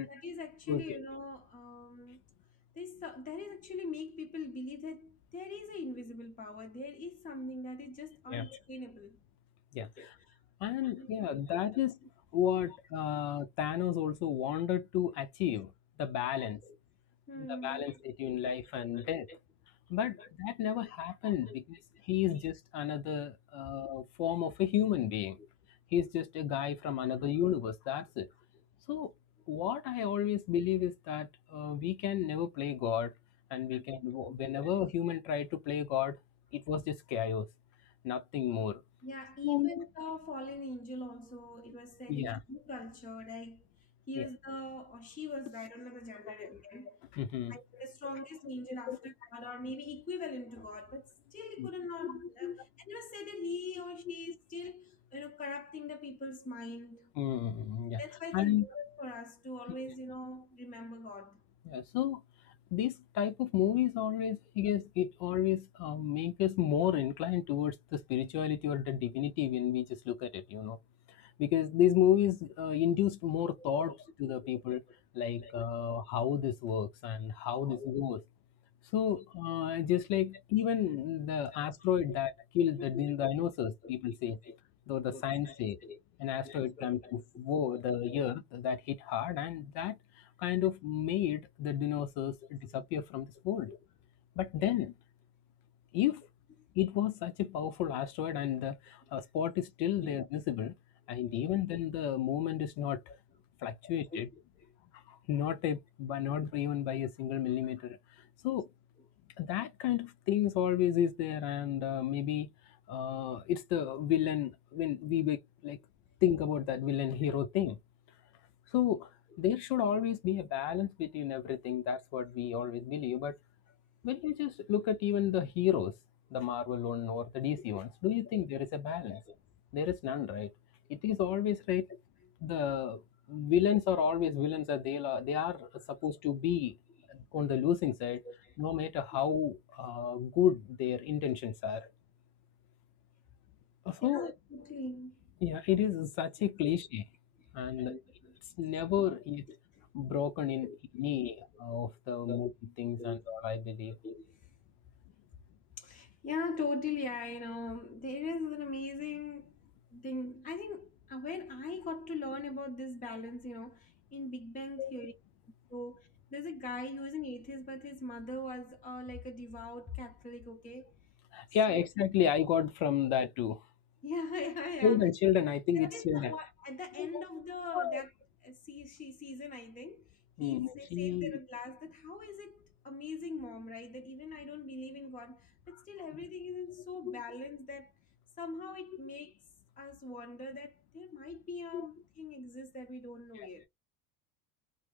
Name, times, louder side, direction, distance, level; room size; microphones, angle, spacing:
voice 1, 0.1-2.2 2.7-9.2 10.0-10.4 10.8-11.1 11.5-11.6 13.1-13.2 16.4-16.8 17.3-18.4 18.9-19.1 20.2-20.3 20.6-20.7 21.2-21.6 22.3-22.5 33.7-33.8 34.4-34.5 39.0-43.6 44.1-46.9 47.5-57.1 58.0-61.4 73.6-74.0 74.7-74.8 75.4-75.9 77.6-77.9 81.5-81.7 82.8-83.1 84.4-84.6 85.1-86.0 86.4-87.2 87.7-87.8 88.1-88.2 92.6-92.8 93.7-93.8 100.0-100.1 101.3-101.6 104.1-104.2 129.1-129.3 138.2-138.5 144.0-145.1 146.6-146.7 147.8-148.4 149.7-149.8 150.6-151.3 152.2-152.4 152.8-153.2 154.0-154.4 155.8-159.5 159.9-165.1 165.7-170.9 171.7-171.8 174.0-175.0 175.7-178.1 178.4-187.9 188.4-189.4 189.8-193.7, left 3 dB, 15° left, 0.8 m, -42 dB
voice 2, 9.7-10.2 10.6-12.0 12.3-15.7 16.0-16.6 17.4-19.3 19.9-21.8 22.0-25.4 25.9-28.3 28.9-29.1 29.5-33.1 33.5-36.2 36.5-37.5 38.0-38.8 39.4-39.7 42.1-42.4 44.2-44.3 46.3-46.4 47.1-47.8 48.9-49.0 51.6-51.7 52.0-52.1 52.4-52.6 57.2-58.0 58.3-58.6 61.6-62.2 62.7-70.8 71.1-73.9 74.2-74.8 75.1-78.2 78.9-84.4 84.9-85.8 86.2-93.7 94.4-94.9 95.9-96.2 96.7-100.7 101.1-103.0 103.6-104.3 104.9-108.7 109.4-115.8 116.2-117.8 118.7-119.1 119.4-123.3 124.0-125.9 126.3-129.2 129.7-130.5 130.9-131.9 132.4-133.0 133.3-136.8 137.1-138.2 138.6-141.9 143.9-144.3 145.4-147.0 147.5-147.9 148.6-149.4 149.9-150.7 150.9-152.5 152.8-154.0 164.8-164.9 171.3-173.7 174.8-176.3 177.0-177.2 177.7-178.0 180.4-181.4 187.1-187.2 191.7-191.9 193.4-193.5, left 10 dB, 55° left, 0.6 m, -32 dB
2.9 x 2.1 x 3.2 m
hypercardioid pair, 75°, 48 cm